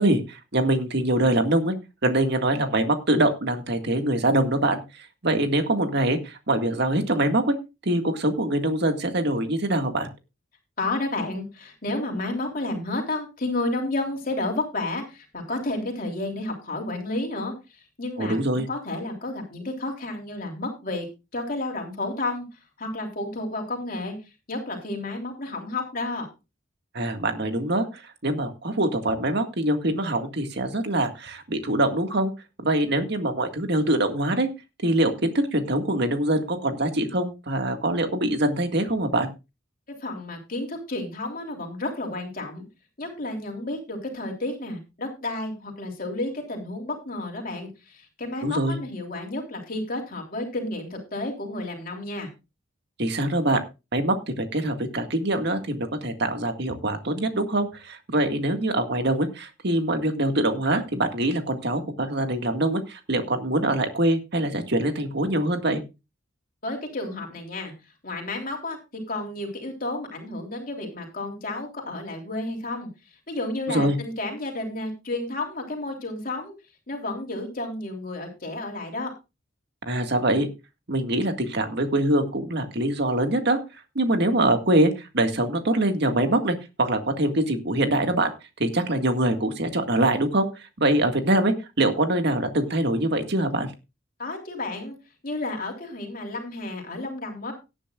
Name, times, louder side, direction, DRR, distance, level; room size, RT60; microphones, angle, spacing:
voice 1, 0.0-1.7 2.0-4.8 5.2-7.6 7.8-10.1 18.2-18.7 26.9-32.3 32.6-34.5 34.8-39.3 48.4-48.8 53.0-53.6 53.9-65.8 73.7-74.0 79.8-80.5 80.9-83.6 84.0-88.3 88.6-93.7, right 1 dB, 60° right, 6 dB, 1.9 m, -24 dB
voice 2, 10.8-21.1 21.3-26.3 40.0-42.6 43.0-52.3 66.6-67.7 68.0-68.8 69.1-76.5 76.9-79.1 94.2-94.9 95.2-97.5, left 2 dB, 45° left, 1 dB, 3.2 m, -31 dB
17.5 x 9.8 x 2.4 m, 0.27 s
head